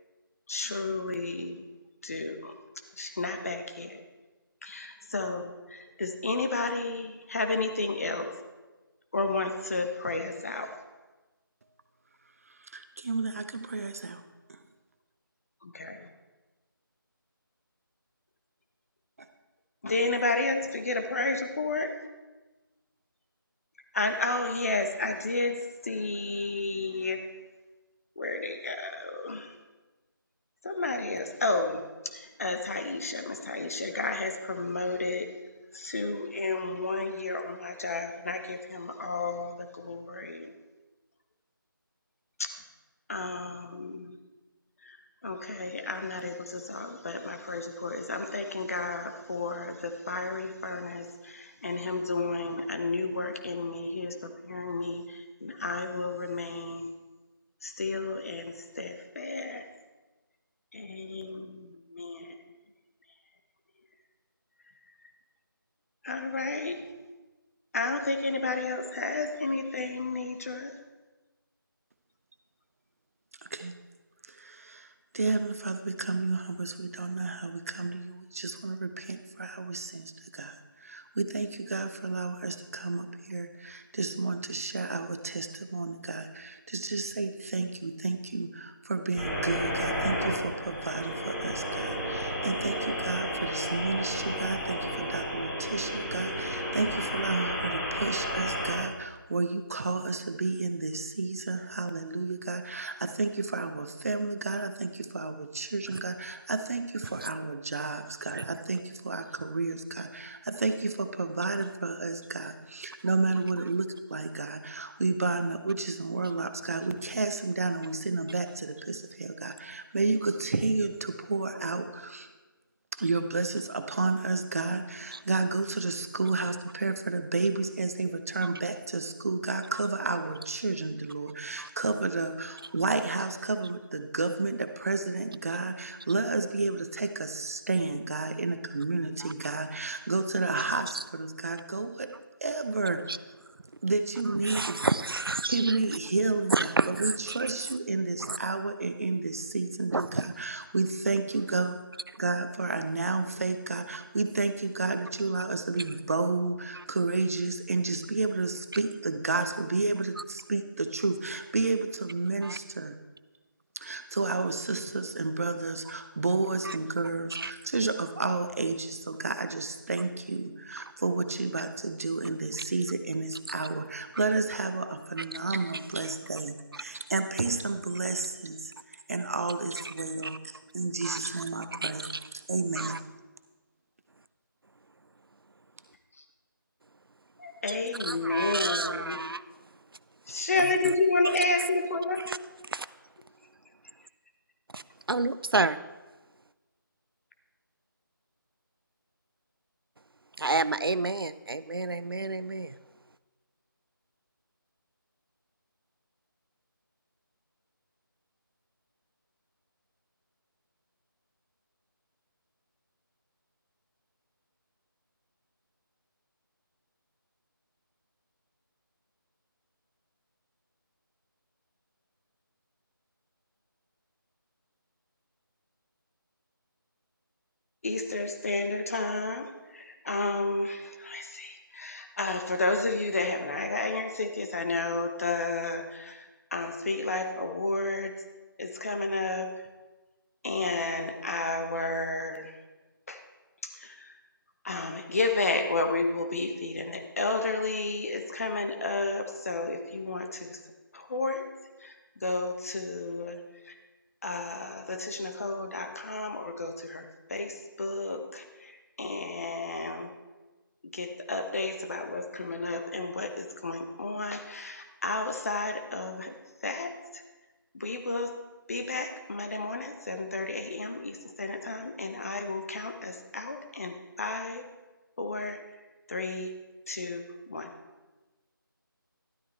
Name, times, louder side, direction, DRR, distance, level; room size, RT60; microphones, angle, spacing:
voice 1, 0.5-1.6 2.0-2.5 3.0-4.0 4.6-8.3 9.1-10.7 15.6-16.1 19.8-21.9 23.9-27.2 28.2-29.5 30.6-35.3 35.7-40.5 42.4-42.5 43.1-44.2 44.9-45.0 45.2-56.9 57.6-59.6 60.7-62.4 66.0-66.7 67.7-70.8 187.4-189.2 190.3-192.2 227.8-238.1 238.6-239.5 240.4-242.5 243.1-243.2 243.6-244.1 244.6-250.6 250.9-251.5 251.8-253.4 253.6-253.8 254.2-260.1 260.8-266.4 266.6-267.2 267.7-268.3 268.7-274.6 275.2-275.6 276.1-276.5 276.9-277.7, left 3 dB, 40° left, 6 dB, 1.0 m, -32 dB
voice 2, 12.6-14.2 14.5-14.6 73.4-73.7 74.3-122.3 122.9-142.1 142.4-143.0 143.8-144.9 145.5-151.8 152.2-163.0 163.8-182.1 182.5-183.0, right 3 dB, 40° right, 8 dB, 0.8 m, -31 dB
sound 1, 89.2-98.8, equal, 10° left, 2.9 m, -32 dB
voice 3, 144.4-145.8 146.5-147.5 148.2-148.4 149.9-150.3 162.4-162.6 166.6-166.8 167.3-167.5 180.2-180.4 181.0-181.2 181.8-181.9 182.8-183.0 187.7-189.4 190.3-190.9 192.3-192.4 192.7-192.9 194.7-194.8 195.1-195.8 200.4-202.8, right 3 dB, 80° right, 15 dB, 0.5 m, -30 dB
12.5 x 12.0 x 3.3 m, 1.2 s
figure-of-eight pair, 160°, 12 cm